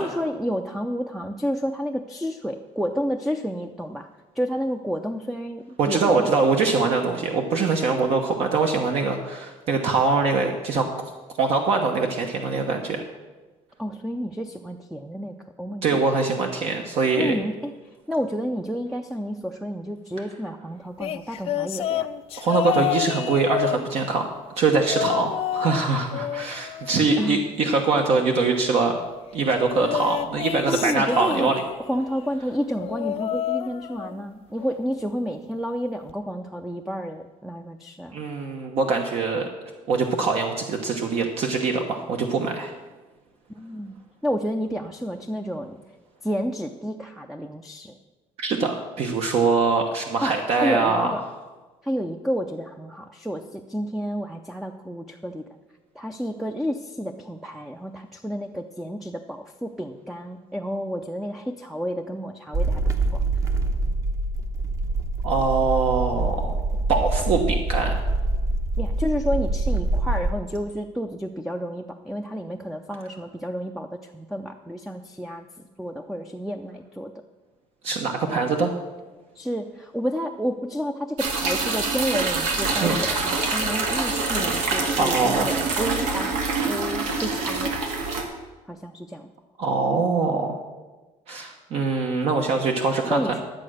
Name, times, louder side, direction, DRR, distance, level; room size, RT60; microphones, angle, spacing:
voice 1, 0.0-4.1 4.3-6.3 13.8-15.8 17.2-17.7 18.1-22.1 27.2-27.4 30.7-31.5 31.9-38.2 43.5-43.9 44.2-45.8 46.2-48.0 50.2-51.2 51.8-55.4 56.0-63.2 68.8-75.5 75.8-77.1 79.3-86.3 86.7-87.7 88.7-89.3 93.1-93.4, equal, ahead, 5 dB, 0.5 m, -30 dB
voice 2, 5.8-10.9 11.4-13.0 15.8-17.4 22.4-24.3 24.6-29.0 29.3-31.6 38.1-39.5 39.9-42.7 48.4-51.1 65.2-66.5 66.9-68.0 77.8-78.8 82.8-83.0 85.0-85.5 89.6-90.6 91.3-93.4, right 4 dB, 60° right, 3 dB, 1.1 m, -23 dB
sound 1, 21.0-24.3 24.8-25.8 26.1-27.7 29.7-31.9 32.8-34.3 34.6-35.0 36.1-36.2, left 11 dB, 55° left, 0.5 m, -29 dB
sound 2, 62.5-70.3, right 2 dB, 25° right, 0.9 m, -25 dB
Piss Toilet, 81.2-88.2, right 3 dB, 80° right, 1.9 m, -25 dB
11.5 x 7.6 x 6.3 m, 1.2 s
cardioid pair, 140°, 12 cm